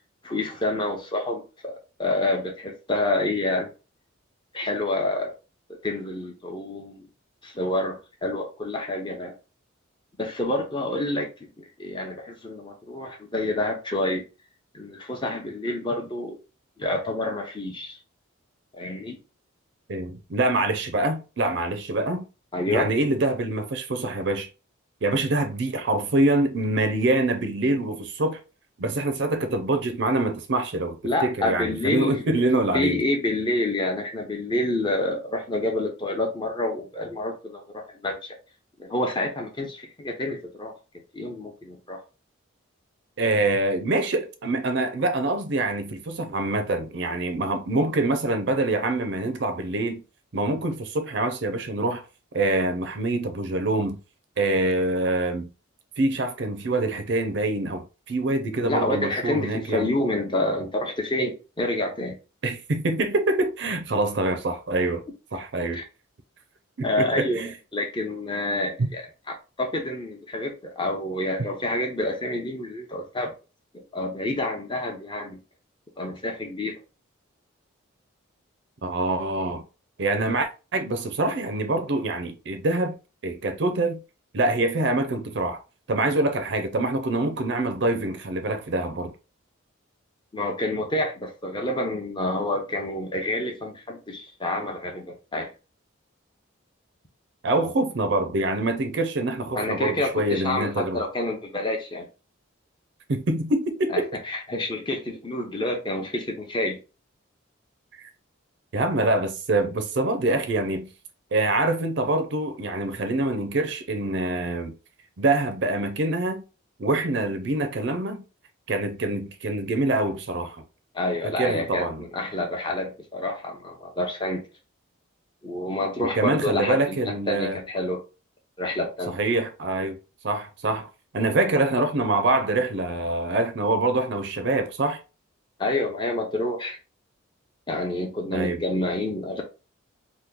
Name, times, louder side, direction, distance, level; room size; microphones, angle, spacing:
voice 1, 0.2-3.7 4.5-5.3 5.8-7.1 7.4-9.3 10.2-14.2 14.7-16.4 16.8-18.0 18.7-19.2 22.5-22.9 31.0-32.2 32.7-38.4 38.8-42.0 58.5-62.2 65.7-65.8 66.8-73.3 73.7-75.4 76.0-76.8 90.3-95.5 99.5-102.1 103.9-106.8 120.9-124.5 125.4-128.0 128.6-129.2 135.6-136.8 137.7-139.4, left 1 dB, 25° left, 0.6 m, -28 dB
voice 2, 19.9-22.2 22.7-24.5 25.0-28.4 28.8-31.0 31.2-33.0 43.2-50.0 50.3-52.0 52.3-54.0 54.4-55.5 56.0-59.9 62.4-65.0 65.3-65.8 66.8-67.5 78.8-79.6 80.0-83.0 83.2-84.0 84.3-85.6 85.9-89.1 97.4-101.0 103.1-104.1 108.7-110.9 111.3-114.7 115.2-116.4 116.8-118.2 118.7-120.6 121.2-122.0 126.0-127.6 129.1-130.0 130.2-135.0 138.3-138.6, right 2 dB, 55° right, 0.5 m, -25 dB
2.9 x 2.2 x 3.6 m
head